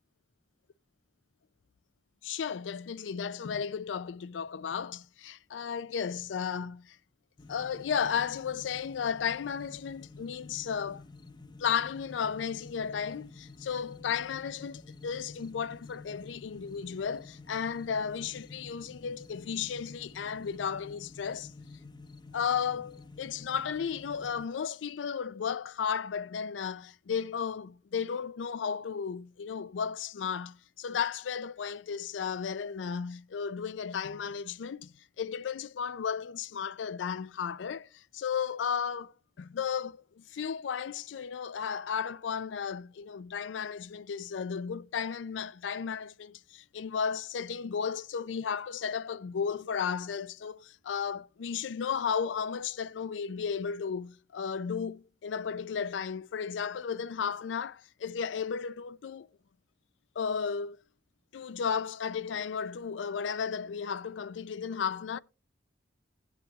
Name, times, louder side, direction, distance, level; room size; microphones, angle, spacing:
voice 1, 2.2-7.0 7.5-11.0 11.6-21.5 22.3-59.3 60.2-60.8 61.3-65.2, left 7 dB, 85° left, 0.4 m, -34 dB
sound 1, 7.4-24.5, left 3 dB, 25° left, 0.7 m, -50 dB
16.5 x 8.0 x 2.9 m
head